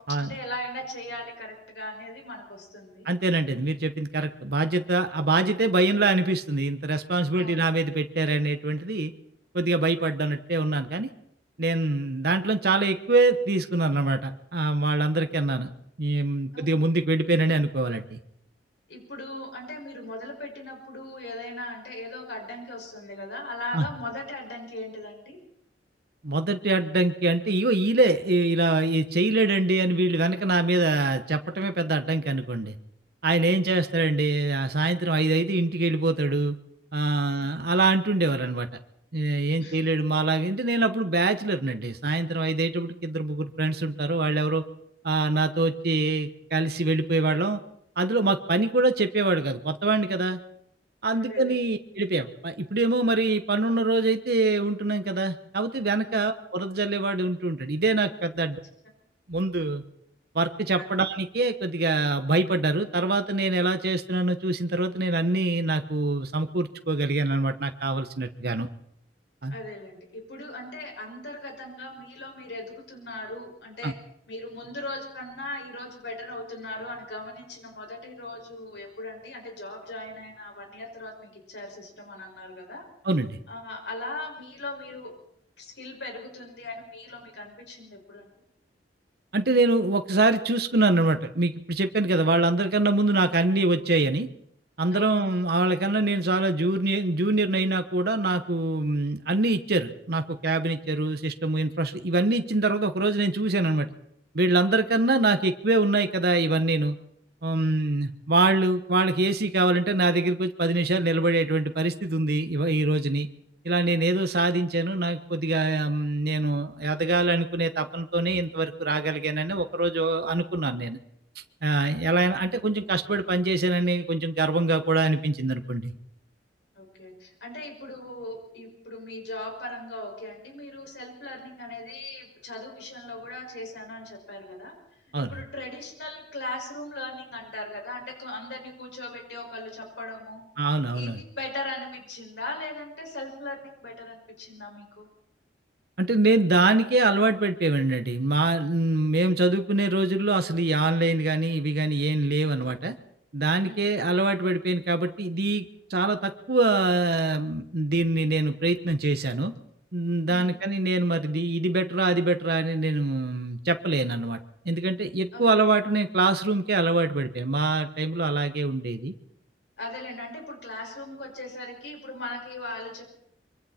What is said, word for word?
ఆ! అంటే ఎలా అయినా చేయాలి కరెక్ట్‌గా అనేది మనకొస్తుంది. అంతేనండి. అది మీరు చెప్పింది కరెక్ట్. బాధ్యత ఆ బాధ్యతే భయంలా అనిపిస్తుంది. ఇంత రెస్పాన్సిబిలిటీ నా అవును. మీద పెట్టారనేటువంటిది కొద్దిగా భయపడ్డన్నట్టే ఉన్నాను. కానీ నేను దాంట్లో చాలా ఎక్కువే తీసుకున్నాననమాట. ఆహ్, వాళ్ళందరికన్నాను. ఈ కొద్దిగా ఓకే. ముందుకు వెళ్ళిపోయాననే అనుకోవాలండి. ఇప్పుడు అంటే మీరు మొదలుపెట్టినప్పుడు ఏదైనా అంటే ఏదో ఒక అడ్డంకి వస్తుంది గదా! ఆ! అలాగా మొదటి అడ్డంకి ఏంటిదండి? మొదటి అడ్డంకి అంటే ఇగో ఈళ్ళే ఇ ఇలా ఇది చేయలేడండి అని వీళ్ళు వెనక నా మీద చెప్పటమే పెద్ద అడ్డంకి అనుకోండి. ఆయనేం చేస్తాడండి ఆహ్, సాయంత్రం ఐదు అయితే ఇంటికెళ్ళిపోతాడు. ఆహ్, అలా అంటుండేవారనమాట. ఏ ఏం చేయలేడు మాలాగా అంటే నేనప్పుడు బ్యాచిలర్‌నండి. సాయంత్రం ఐదు అయ్యేటప్పటికి ఇద్దరు, ముగ్గురు ఫ్రెండ్స్ ఉంటారు. వాళ్ళెవరో ఆహ్, నాతో వచ్చి కలిసి వెళ్ళిపోయేవాళ్ళం. అందులో మాకు పని కూడా చెప్పేవాడు కాదు. కొత్తవాడిని కదా! అదే. అదే. అందుకని వెళ్ళిపోయాం. ప ఇప్పుడేమో మరి పనున్న రోజైతే ఉంటున్నాం కదా! కాపోతే వెనక అవును. బురద జల్లేవాడు ఉంటూ ఉంటాడు. ఇదే నాకు పెద్ద అడ్డు. ముందు వర్క్ చెప్పడానికే కొద్దిగా భయపడ్డారు. తర్వాత నేనెలా చేస్తున్నానో చూసిన తర్వాత నేనన్నీ నాకు సమకూర్చుకోగలిగాననమాట నాకు కావాల్సినట్టుగాను. ఆ! అదేలెండి. ఇప్పుడు అంటే అంతర్గతంగా మీలో మీరు ఎదుగుతున్నారు. అంటే ఆ! మీరు ముందు రోజు కన్నా ఈ రోజు బెటర్ అవుతున్నారు అని గమనించిన మొదటి రోజు ఎప్పుడండి? అంటే జాబ్ జాయిన్ అయిన ఒక ఇయర్ తర్వాత మీకిచ్చారు సిస్టమ్ అని అన్నారు గదా! అవునండి. ఆహ్, అలా మీలో మీరు స్కిల్ పెరుగుతుంది అని మీలో మీకు అనిపించింది ఎప్పుడండి? అంటే నేను ఒకసారి చూసుకున్నాననమాట. మీకిప్పుడు చెప్పాను కదా! వాళ్ళందరికన్నా ముందు నాకన్నీ వచ్చాయని. అందరం అవును. ఆళ్ళకన్నా నేను చాలా జూనియర్ జూనియర్‌నయినా కూడా నాకు హ్మ్, అన్నీ ఇచ్చారు. నాకు క్యాబిన్ ఇచ్చారు, సిస్టమ్, ఇన్‌ఫ్రాస్ట్రక్చర్ ఇవన్నీ ఇచ్చిన తర్వాత ఒకరోజు నేను చూసాననమాట. వీళ్ళందరికన్నా నాకు ఎక్కువే ఉన్నాయి కదా! ఇవన్నీను. హ్మ్, వాళ్ళు వాళ్ళకి ఏసీ కావాలంటే నా దగ్గరికొచ్చి పది నిమిషాలు నిలబడేటువంటి పరిస్థితుంది ఇవ ఈ రోజుని. ఇలా నేనేదో సాధించాను. నాకు కొద్దిగా హ్మ్, నేను ఎదగాలనుకునే తపనతోనే ఇంతవరకు రాగలిగానని ఒకరోజు అనుకున్నాను నేను. ఆహ్, ఎలా అయినా అంటే కొంచెం కష్టపడి పని చేశానని కొంచెం గర్వంగా కూడా అనిపించిందనుకోండి. ఓకే. అంటే ఇప్పుడు, ఇప్పుడు మీ జాబ్ పరంగా ఓకే అండి. మీరు సెల్ఫ్ లెర్నింగ్ అనేది చదువు విషయంలో గూడా చేశాను అని చెప్పారు గదా! ఇప్పుడు అవును. ట్రెడిషనల్ క్లాస్ రూమ్ లెర్నింగ్ అంటారు గదా! అంటే కొ అందరిని కూర్చోబెట్టి ఒకళ్ళు చెప్పడము. అవునవును. ఇది బెటర్ అనిపిచ్చిందా? లేదంటే సెల్ఫ్ లెర్నింగ్ బెటర్ అనిపిచ్చిందా మీకు? అంటే నేను దానికే అలవాటు పడిపోయానండి. మా హ్మ్, మేము చదువుకునే రోజుల్లో అసలు ఈ ఆన్‌లైన్ గాని, ఇవి గాని ఏం లేవనమాట. దానికే హ్మ్. అలవాటు పడిపోయాను కాబట్టి, ఇది చాలా తక్కువ మ్, దీన్ని నేను ప్రయత్నం చేశాను. హ్మ్, హ్మ్. దానికని నేను మరిది ఇది బెటరా, అది బెటరా అని నేను చెప్పలేననమాట. ఎందుకంటే ఎక్కువ ఓకే. అలవాటు నేను క్లాస్ రూమ్‌కే అలవాటు పడిపోయాను. మా టైంలో అలాగే ఉండేది. అదేలెండి. అంటే ఇప్పుడు క్లాస్ రూమ్‌కొచ్చేసరికి ఇప్పుడు మనకి వాళ్ళు చెప్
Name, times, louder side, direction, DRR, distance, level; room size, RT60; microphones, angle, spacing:
voice 1, 0.0-3.1 7.4-7.7 16.5-16.6 18.9-25.4 33.4-33.8 37.4-37.5 39.6-39.8 51.1-51.6 60.7-60.9 69.5-74.0 74.3-82.8 83.5-85.1 85.6-88.3 94.9-95.3 107.7-107.8 121.9-122.0 126.7-134.8 135.2-140.4 140.9-145.1 153.6-153.9 160.3-160.5 165.3-165.4 169.8-173.0, left 2 dB, 75° left, 2 dB, 5.9 m, -38 dB
voice 2, 3.0-9.1 9.5-11.1 11.6-15.7 16.0-18.2 23.7-23.9 26.2-32.7 33.2-36.6 36.9-38.7 39.1-44.6 45.0-47.6 48.0-50.4 51.0-58.6 59.3-59.8 60.3-68.7 69.4-69.5 73.8-73.9 83.0-83.4 89.3-94.3 94.8-103.9 104.3-106.9 107.4-113.3 113.6-121.0 121.6-125.9 135.1-135.4 140.6-141.2 146.0-152.9 153.3-155.6 155.9-159.5 159.9-164.4 164.6-169.1, right 2 dB, 60° right, 8 dB, 1.1 m, -24 dB
25.0 x 24.0 x 4.4 m, 0.73 s
head